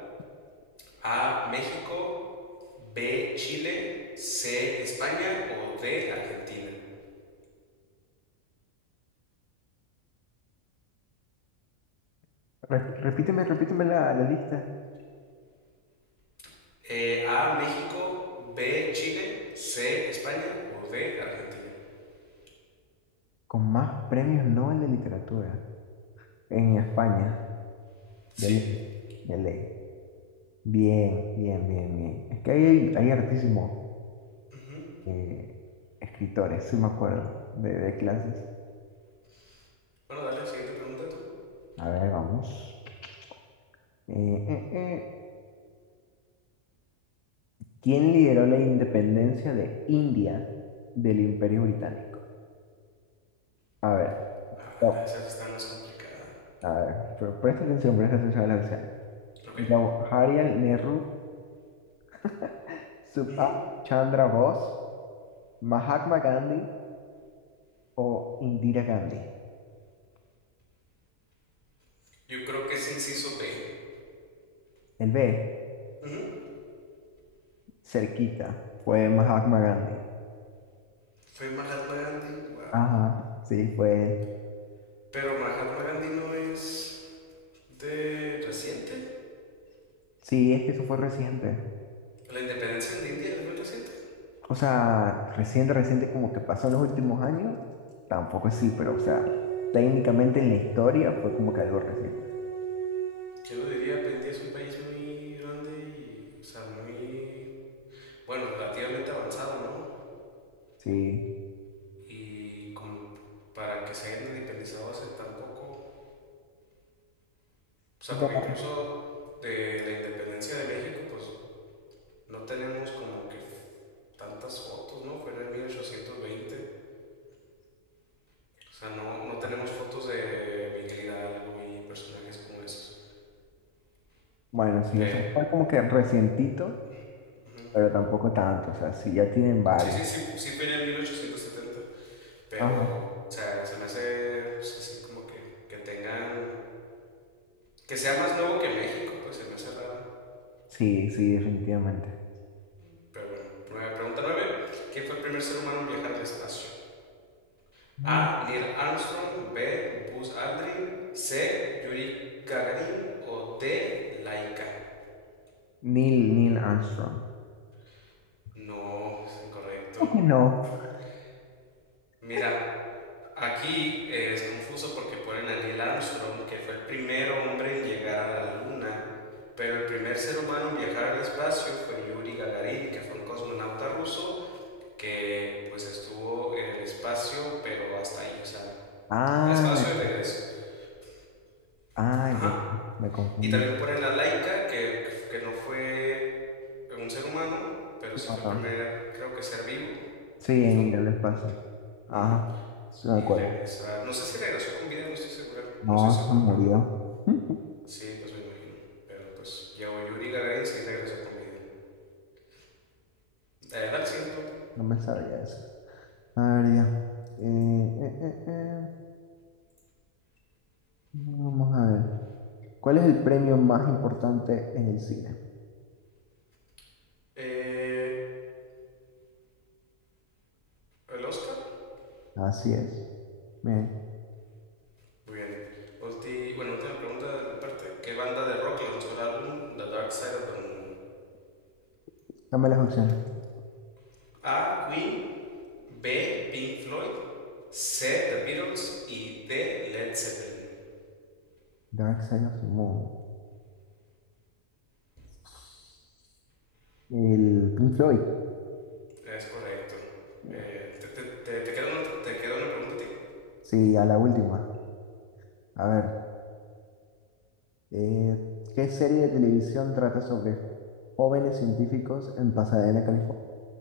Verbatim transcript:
A, México, B, Chile, C, España o D, Argentina. Repíteme, repíteme la, la lista. Eh, A, México, B, Chile, C, España o D, Argentina. Con más premios Nobel de literatura en España. De sí. ley. De ley. Bien, bien, bien, bien. Es que hay, hay hartísimos uh-huh. eh, escritores, sí me acuerdo, de, de clases. Bueno, dale, siguiente pregunta tú. A ver, vamos. Eh, eh, eh. ¿Quién lideró la independencia de India del Imperio Británico? A ver. Ah, esa está más complicada. A ver, pero presta atención, presta atención a la opción. Okay. Jawaharlal Nehru, Subhas Chandra Bose, Mahatma Gandhi o Indira Gandhi. Yo creo que es inciso B. ¿El B? Uh-huh. Cerquita, fue Mahatma Gandhi. ¿Fue Mahatma Gandhi? Wow. Ajá, sí, fue él. Pero Mahatma Gandhi no es de reciente. Sí, es que eso fue reciente. ¿La independencia de India es muy reciente? O sea, reciente, reciente como que pasó en los últimos años. Tampoco sí, pero o sea, técnicamente en la historia fue como que algo reciente. Yo lo diría, India es un país muy grande y, o sea, muy, bueno, relativamente avanzado, ¿no? Sí. Y como para que se hayan independizado hace tan poco. O sea, porque incluso de la independencia de México, pues no tenemos como que tantas fotos, ¿no? Fue en el mil ochocientos veinte. O sea, no, no tenemos fotos de Miguel Hidalgo y personajes como esos. Bueno, sí, eh, eso fue como que recientito, uh-huh. pero tampoco tanto, o sea, sí, ya tienen varios. Sí, sí, sí, sí fue en el mil ochocientos setenta, pero, uh-huh. o sea, se me hace pues, así como que, que tengan, que sea más nuevo que México, pues se me hace raro. Sí, sí, definitivamente. Pero bueno, pregunta nueve, ¿quién fue el primer ser humano en viajar al espacio? A, Neil Armstrong, B, Buzz Aldrin, C, Yuri Gagarin o D, Laika. Neil, Neil Armstrong. No, es incorrecto. ¿Por qué no? Mira, aquí es confuso porque ponen a Neil Armstrong, que fue el primer hombre en llegar a la Luna, pero el primer ser humano en viajar al espacio fue Yuri Gagarin, que fue un cosmonauta ruso que pues estuvo en el espacio, pero hasta ahí, o sea, ah, el espacio de regreso. Ah, me, me confundí. Y también ponen a Laika, que, que no fue un ser humano, pero sí fue el primer, creo que ser vivo. Sí, en el espacio. Ajá, sí me acuerdo. Regresa, no sé si regresó con vida, no estoy seguro. No, no sé si murió. Sí, pues me imagino. Pero pues llegó Yuri Gagarin y regresó con vida. Eh, dale, siguiente. No me sabía eso. A ver, ya. Eh, eh, eh, eh. Vamos a ver. ¿Cuál es el premio más importante en el cine? Eh, ¿El Oscar? Así es. Bien. Muy bien. Ulti, bueno, última pregunta de mi parte. ¿Qué banda de rock lanzó el álbum The Dark Side of the Moon? Dame las opciones. A, Queen, B, Pink Floyd, C, The Beatles y D, Led Zeppelin. Dark Side of the Moon. El Pink Floyd. Es correcto. Eh, te, te, te, te, queda una, ¿Te queda una pregunta a ti? Sí, a la última. A ver. Eh, ¿Qué serie de televisión trata sobre jóvenes científicos en Pasadena, California?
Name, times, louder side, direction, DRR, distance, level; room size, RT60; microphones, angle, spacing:
voice 1, 1.0-2.1 2.8-3.9 4.2-6.7 16.8-21.8 28.3-28.6 34.5-34.8 39.3-39.6 40.1-41.2 54.6-56.3 59.4-59.7 63.3-63.5 72.3-73.7 76.0-76.3 81.3-82.8 85.1-87.2 87.7-89.0 92.3-94.0 103.4-107.5 107.9-109.9 112.0-113.0 113.5-115.8 118.0-118.9 119.4-121.3 122.3-123.6 124.2-126.6 128.7-132.9 135.0-135.3 136.9-137.0 137.4-137.8 139.8-143.0 143.3-146.6 147.9-150.0 152.8-156.7 157.7-160.9 161.1-162.1 162.4-164.8 167.9-168.1 168.5-170.1 171.0-171.3 172.2-172.6 173.4-179.0 179.6-184.6 185.0-188.8 189.5-191.2 192.3-192.5 193.1-196.3 196.9-197.7 198.0-200.0 200.8-200.9 201.3-201.4 202.1-202.3 203.2-206.7 207.9-208.8 209.1-211.6 212.5-212.6 213.7-214.5 227.4-228.1 231.1-231.6 235.3-240.9 244.4-245.2 245.9-247.2 247.7-250.7 259.2-260.1 260.5-263.1, left 1 dB, 30° left, -4 dB, 3.1 m, -33 dB
voice 2, 12.7-14.7 23.5-25.6 26.5-27.4 28.4-28.7 29.2-29.7 30.6-33.7 35.1-35.5 36.0-38.4 41.8-42.7 43.0-43.1 44.1-45.0 47.8-50.4 51.0-52.0 53.8-54.2 54.8-55.0 56.6-58.9 59.6-61.1 62.1-63.6 63.8-64.7 65.6-66.7 68.0-69.3 75.0-75.4 77.8-78.6 78.9-80.0 82.7-83.2 83.5-84.2 90.2-91.6 94.5-97.6 98.1-99.3 99.7-102.2 110.9-111.2 118.1-118.3 134.5-136.7 137.7-140.0 142.6-142.9 150.7-152.1 158.0-158.3 165.8-167.2 170.0-170.9 172.3-172.4 189.1-189.8 192.0-192.5 193.0-193.6 198.3-198.6 200.4-201.6 202.1-202.4 202.9-203.5 205.8-206.9 207.3-207.6 214.8-215.6 215.9-216.1 216.4-216.9 217.4-218.9 221.1-222.1 222.8-225.4 232.4-233.0 233.6-233.9 242.5-243.2 251.9-253.1 255.4-256.0 257.1-258.3 260.4-260.6 263.6-264.7 265.8-266.1 267.9-268.4 268.8-270.6 271.2-273.3, left 8 dB, 70° left, 7 dB, 0.9 m, -25 dB
sound 1, 98.4-104.2, right 7 dB, 40° right, 0.9 m, -33 dB
9.6 x 7.1 x 7.6 m, 2.2 s
omnidirectional pair, 1.4 m